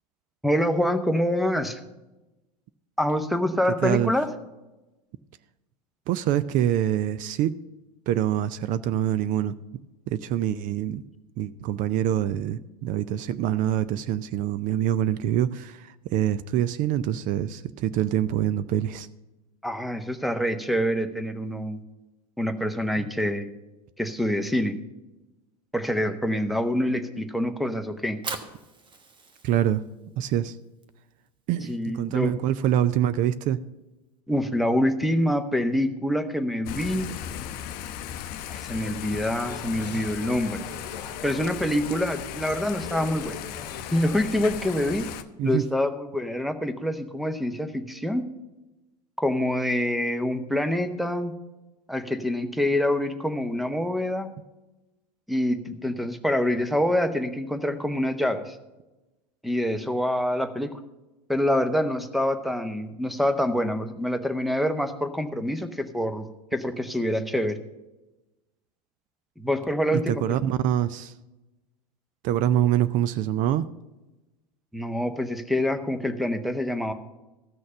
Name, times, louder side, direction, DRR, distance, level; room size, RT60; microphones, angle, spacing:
voice 1, 0.4-1.8 3.0-4.3 19.6-21.8 22.4-23.5 24.0-24.8 25.7-28.2 31.7-32.3 34.3-37.1 38.5-40.6 41.2-43.4 43.9-45.1 45.4-48.2 49.2-51.3 51.9-54.3 55.3-58.6 59.4-60.7 61.3-67.6 69.4-70.2 74.7-76.9, left 1 dB, ahead, 9 dB, 0.9 m, -26 dB
voice 2, 3.8-4.1 6.1-7.6 8.1-9.5 10.1-11.0 11.4-19.1 29.4-29.8 30.2-30.6 31.5-33.6 45.4-45.7 69.9-71.2 72.2-73.6, right 11 dB, 40° right, 14 dB, 0.5 m, -25 dB
Fire, 27.9-34.2, right 4 dB, 25° right, 1.2 m, -43 dB
Thunder / Rain, 36.7-45.2, left 10 dB, 45° left, 0.7 m, -37 dB
sound 1, 39.5-45.3, left 5 dB, 85° left, 0.9 m, -42 dB
14.0 x 6.4 x 5.5 m, 1.0 s
hypercardioid pair, 90°, 21 cm